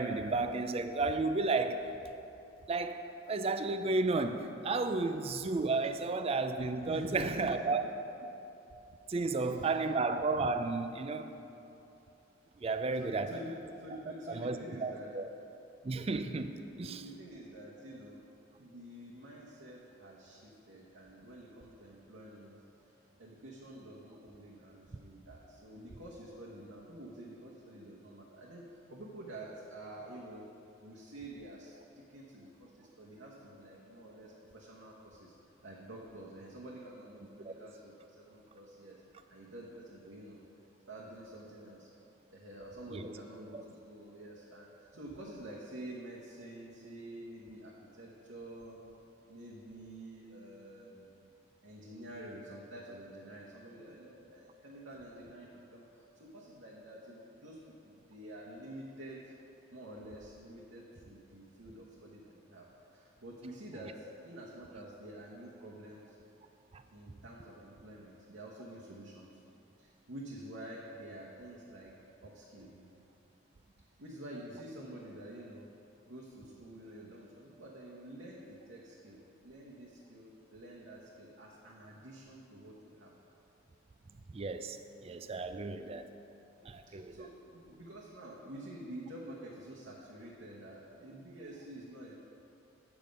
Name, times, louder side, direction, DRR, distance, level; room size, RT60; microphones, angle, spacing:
voice 1, 0.0-1.9 2.7-7.9 9.1-11.3 12.6-13.3 14.3-15.3 15.8-17.0 37.4-37.5 42.9-43.1 66.7-66.8 84.3-84.8 85.0-86.0 86.6-87.1, right 3 dB, 30° right, 9 dB, 0.4 m, -33 dB
voice 2, 6.8-7.9 9.2-9.7 12.9-15.1 16.5-18.2 18.6-22.6 22.8-30.4 30.8-35.3 35.6-39.0 39.3-40.4 40.9-41.9 42.3-48.8 49.3-51.3 51.6-59.3 59.7-66.2 66.9-69.4 69.8-71.9 72.2-72.9 74.0-75.7 76.1-83.1 86.9-92.1, right 1 dB, 75° right, -4 dB, 1.0 m, -48 dB
8.2 x 7.2 x 5.2 m, 2.9 s
head